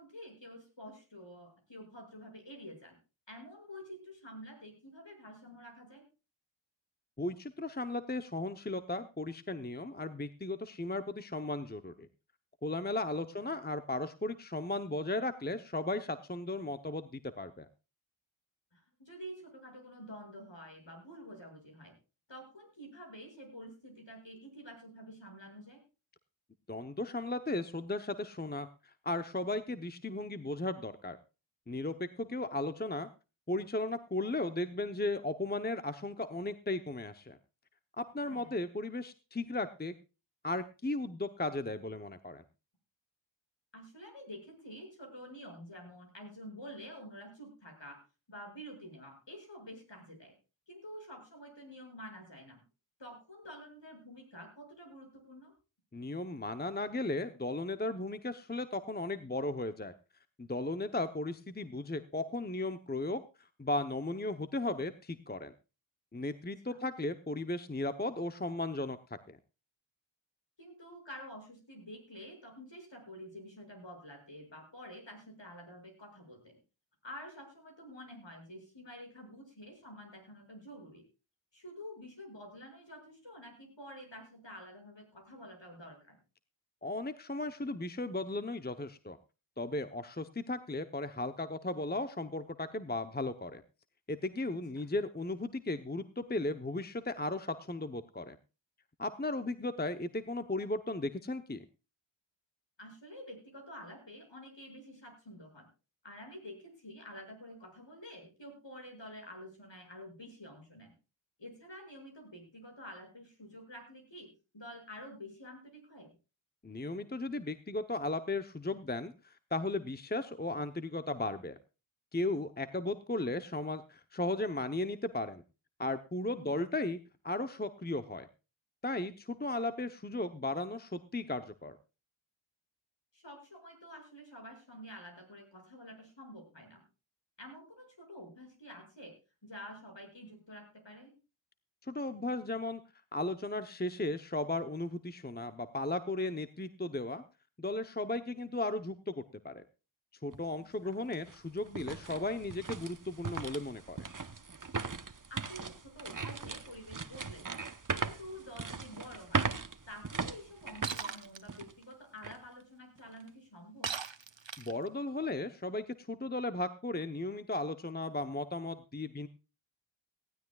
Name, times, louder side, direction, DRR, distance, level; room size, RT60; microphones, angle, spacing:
voice 1, 0.0-3.0 3.3-6.0 18.7-22.0 22.3-25.8 38.2-38.5 43.7-48.0 48.3-50.3 50.7-52.6 53.0-55.5 66.7-66.8 70.6-76.6 77.0-81.0 81.5-86.2 94.7-94.9 102.8-105.7 106.0-110.9 111.4-116.1 126.4-126.6 133.1-136.8 137.4-139.2 139.4-141.2 150.6-151.0 155.3-157.6 158.0-159.5 159.9-163.9, equal, 60° left, 2 dB, 6.6 m, -49 dB
voice 2, 7.2-12.1 12.6-17.7 26.7-31.2 31.7-33.1 33.5-37.4 38.0-39.9 40.4-42.4 55.9-59.9 60.4-65.5 66.1-69.4 86.8-89.2 89.6-93.6 94.1-98.4 99.0-101.6 116.6-121.5 122.1-125.4 125.8-127.0 127.2-128.3 128.8-131.8 141.8-142.8 143.1-147.2 147.6-149.6 150.2-154.0 164.6-169.3, left 2 dB, 20° left, 10 dB, 0.8 m, -36 dB
sound 1, 150.3-150.4 150.9-161.8 162.2-162.4 163.0-163.3, right 4 dB, 40° right, 0.9 m, -39 dB
Shatter, 160.8-161.4 163.8-164.9, right 6 dB, 65° right, 1.1 m, -38 dB
19.0 x 15.5 x 2.3 m, 0.31 s
wide cardioid pair, 55°, 48 cm